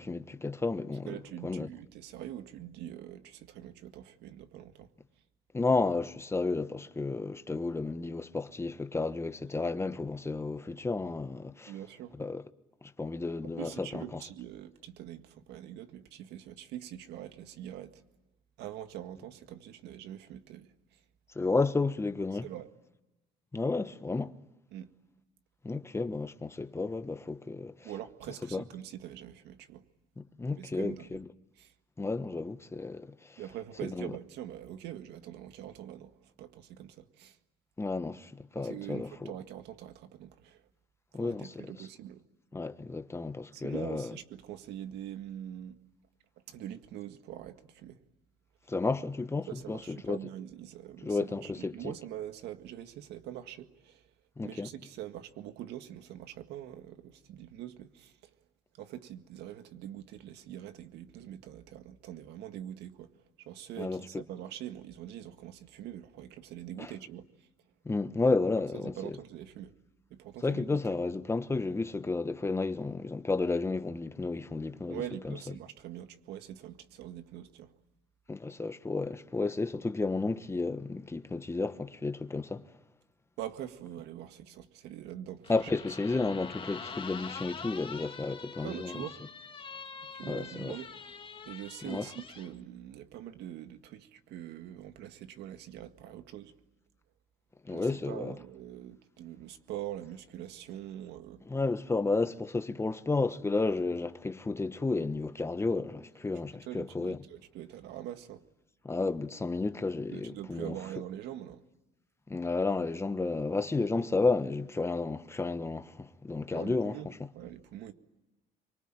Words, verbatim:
fumé depuis quatre heures, mais bon, Parce que là, le tu, problème, là, tu t'es sérieux ou tu te dis, euh, tu sais très bien que tu vas t'en fumer une dans pas longtemps. non, euh, je suis sérieux là, parce que euh, je t'avoue, le même niveau sportif, le cardio, et cetera, et même, faut penser au futur, hein, Bien sûr. euh, euh, j'ai pas envie de, En de plus, si m'attraper tu un veux, cancer. petit, euh, petite anecdote, enfin pas anecdote, mais petit fait scientifique, si tu arrêtes la cigarette avant quarante ans, c'est comme si tu n'avais jamais fumé de ta vie. C'est vrai ça ou c'est des conneries? C'est vrai. Ah ouais, c'est vraiment. Mm. Ok, bah je pensais pas, ouais, bah faut que. Ou alors Je presque sais aussi pas. comme si tu n'avais jamais fumé, tu vois. Mais Ok, c'est quand même dingue. ok, bah. Ouais, non, j'avoue que c'est Et après, faut pas c'est se dire, dingue. bah tiens, bah ok, bah, je vais attendre avant quarante ans, bah non, faut pas penser comme ça. Ouais, non, je suis d'accord Parce avec toi, qu'une là, fois que tu faut. auras quarante ans, t'arrêteras pas non plus. Faut Ouais, non, arrêter le c'est. plus tôt c'est- possible. Ouais, exactement, parce que Sinon, là, aussi, je peux te conseiller des, hum, de l'hypnose pour arrêter de fumer. ça marche, hein, tu penses, Ça, ou ça pas? Parce marche que tu super vois, bien. Ils- ils- ça, toujours ça été un peu marche. Moi, ça sceptique. m'a, ça, j'avais essayé, ça n'avait pas marché. Mais je Ok, sais que ça marche pour beaucoup de gens, sinon ça marcherait pas, hein, ce type d'hypnose. Mais en fait, ils arrivent à te dégoûter de la cigarette avec de l'hypnose, mais t'en t'en- t'en es vraiment dégoûté, quoi. Genre ceux à ouais, là qui tu ça n'a peux. pas marché, ils, m'ont- ils ont dit, ils ont recommencé de fumer, mais leur premier club, ça les dégoûtait, tu vois. Hmm, ouais, voilà, Donc ça faisait ouais, pas longtemps c'est. qu'ils avaient fumé. Et pourtant, C'est vrai ça que les l'hypnose, ça dégoûtait. résout plein de trucs. J'ai vu ceux que des fois, il y en a, ils ont, ils ont peur de l'avion, ils vont de l'hypnose, ils font de l'hypnose, des Ouais, trucs comme l'hypnose, ça. ça marche très bien. Tu pourrais essayer de faire une petite séance d'hypnose, tiens. Ouais, ça, je pourrais, je pourrais essayer, surtout qu'il y a mon oncle qui, euh, qui est hypnotiseur, enfin qui fait des trucs comme ça. Bon, après, faut aller voir ceux qui sont spécialisés là-dedans, parce que Après, il est j'ai... spécialisé hein, dans tous les trucs d'addiction et tout, il a déjà fait arrêter plein Non, de mais tu gens, donc vois, c'est- tu peux ouais, lui c'est vrai. demander. Et je sais Ouais, aussi qu'il y a pas mal de, de trucs que tu peux remplacer, tu vois, la cigarette par autre chose. Je ouais, sais c'est pas, vrai. euh, le, le sport, la musculation. euh, Ouais, le sport, bah là, c'est pour ça aussi pour le sport, parce que là, j'ai j'ai repris le foot et tout, et niveau cardio, là, j'arrive plus, hein, Tu j'arrive plus à m'étonnes, tu dois courir. être, tu dois être à la ramasse, hein. Ah, au bout de cinq minutes, là, j'ai Et tu les dois plus poumons avoir rien fous. dans les jambes, là. Ah, là, les jambes, là... Ah si, les jambes, ça va, mais j'ai plus rien dans, plus rien dans, dans le Ouais, les cardio, hein, poumons, franchement. ouais, les poumons,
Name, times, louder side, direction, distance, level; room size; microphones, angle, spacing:
voice 1, 0.0-1.1 1.4-1.7 5.5-11.7 12.2-12.4 12.8-14.2 21.3-22.5 23.5-24.3 25.6-27.9 28.5-28.6 30.2-31.2 32.0-33.4 33.8-34.1 37.8-39.3 41.1-41.9 42.5-44.1 48.7-50.2 51.0-51.9 54.4-54.7 63.8-64.2 66.8-66.9 67.8-69.0 70.4-75.4 78.3-82.6 85.5-89.0 90.2-90.8 91.8-92.1 97.6-98.4 101.5-107.2 108.8-110.8 112.3-117.0, left 3 dB, 15° left, 1.3 m, -32 dB
voice 2, 1.1-4.9 11.7-12.1 13.6-18.0 18.6-21.0 22.4-22.7 24.7-24.9 27.8-29.8 30.6-31.2 31.6-31.7 33.4-37.4 38.6-40.6 41.1-42.2 43.5-45.8 46.5-48.0 49.5-54.1 54.4-58.3 58.7-67.5 68.7-69.7 70.1-70.8 74.9-77.7 83.4-85.7 88.6-89.2 90.1-91.0 91.5-96.5 97.7-101.4 106.6-108.4 110.1-111.6 116.5-117.9, right 11 dB, 80° right, 1.9 m, -44 dB
sound 1, 85.4-92.5, left 5 dB, 30° left, 2.1 m, -45 dB
27.0 x 24.5 x 9.1 m
cardioid pair, 110°, 17 cm